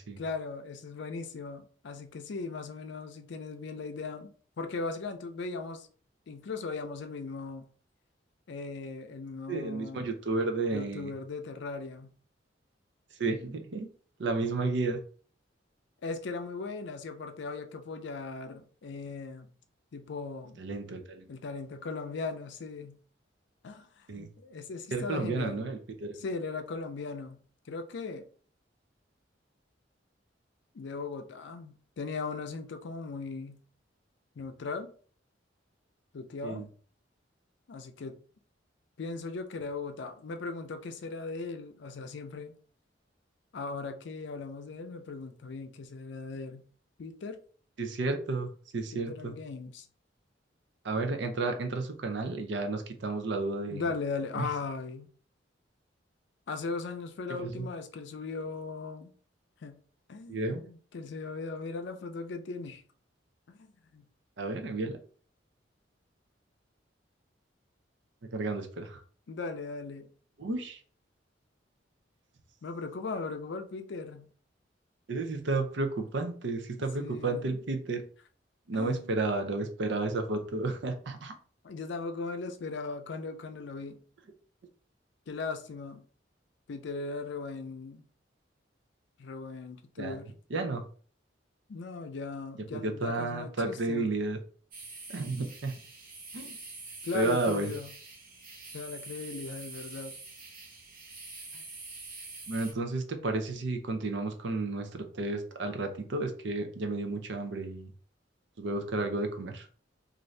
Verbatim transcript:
Sí. Claro, eso es buenísimo. Así que sí, más o menos si tienes bien la idea, porque básicamente veíamos, incluso veíamos el mismo, eh, el Sí, el mismo mismo youtuber de... youtuber de Terraria. Sí, la misma guía. Es que era muy buena, y aparte había que apoyar, eh, El tipo, talento, el el talento. talento colombiano, sí. Sí. Ese sí Era estaba colombiana, ¿no? genial. El Peter. Sí, él era colombiano. Creo que de Bogotá. Tenía un acento como muy neutral, tuteaba. Sí. Así que pienso yo que era de Bogotá. Me pregunto qué será de él. O sea, siempre, ahora que hablamos de él, me pregunto bien qué será de él. Peter, Sí es cierto, sí es Peter and cierto. Games. A ver, entra, entra a su canal y ya nos quitamos la duda de... Dale, dale. Ay, hace dos años fue ¿Qué la pasó? última vez que él subió. ¿Video? Que él subió video. Mira la foto que tiene. A ver, envíala. Está cargando, espera. Dale, dale. Uy, Me preocupa, me preocupa el Peter. ese sí está preocupante, sí está preocupante Sí. el Peter. No me esperaba, no me esperaba esa foto. Yo tampoco me lo esperaba cuando, cuando lo vi. Qué lástima. Peter era re buen, re buen Ya, youtuber. ya no, No, ya, ya ya, perdió ya casi no toda, toda existe. credibilidad. Claro, Pero bueno, perdió toda la credibilidad, es verdad. bueno, entonces ¿te parece si continuamos con nuestro test al ratito? Es que ya me dio mucha hambre y pues voy a buscar algo de comer.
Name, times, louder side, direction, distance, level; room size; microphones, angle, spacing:
voice 1, 0.2-4.3 4.6-5.9 6.3-7.7 8.5-10.1 10.7-12.1 16.0-19.5 19.9-20.6 21.3-23.0 23.6-25.6 26.2-28.2 30.7-33.6 34.4-34.9 36.1-36.7 37.7-38.2 39.0-42.5 43.5-46.6 47.0-47.4 48.9-49.9 53.7-55.1 56.5-59.1 59.6-59.8 60.1-62.8 63.5-63.7 63.9-64.1 69.3-70.1 72.6-74.3 77.0-77.6 78.7-79.1 81.6-84.0 85.3-86.1 86.7-88.0 89.2-90.3 91.7-94.1 97.0-97.9 98.7-100.2, left 4 dB, 65° left, 0.5 m, -38 dB
voice 2, 9.5-11.1 13.2-13.9 14.2-15.0 20.6-21.3 24.1-24.3 24.9-26.2 36.4-36.7 47.8-49.3 50.8-53.9 54.3-54.5 57.3-57.7 60.3-60.6 64.4-65.0 68.3-69.0 70.4-70.8 75.1-78.0 78.7-81.3 90.0-90.2 90.5-90.8 92.7-94.4 95.1-95.7 96.3-96.6 97.1-97.7 102.5-107.9 108.6-109.7, right 3 dB, 70° right, 0.6 m, -32 dB
sound 1, 94.7-102.7, right 3 dB, 50° right, 1.0 m, -46 dB
2.6 x 2.5 x 3.2 m
head